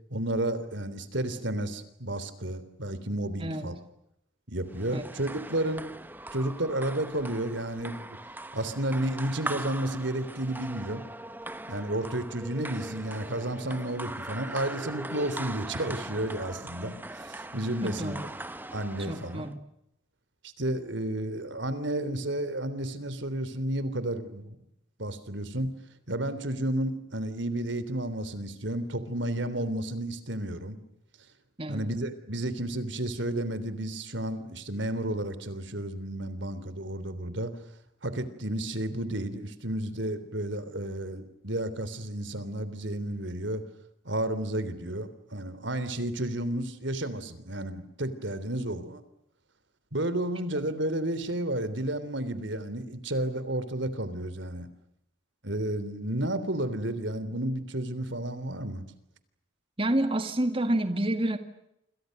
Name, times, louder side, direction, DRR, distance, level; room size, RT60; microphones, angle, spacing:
voice 1, 0.1-3.7 4.5-5.9 6.3-8.2 8.5-11.0 11.7-18.2 18.7-19.5 20.6-24.6 25.0-25.8 26.1-30.8 31.7-37.6 38.0-43.6 44.0-49.0 49.9-54.7 55.4-58.8, right 1 dB, 65° right, 14 dB, 3.4 m, -32 dB
sound 1, 4.7-19.5, right 2 dB, 10° right, 1.2 m, -40 dB
voice 2, 17.8-18.2 19.0-19.6 31.6-31.9 59.8-61.4, right 1 dB, 25° right, 8 dB, 2.1 m, -29 dB
28.0 x 27.5 x 6.6 m, 0.79 s
head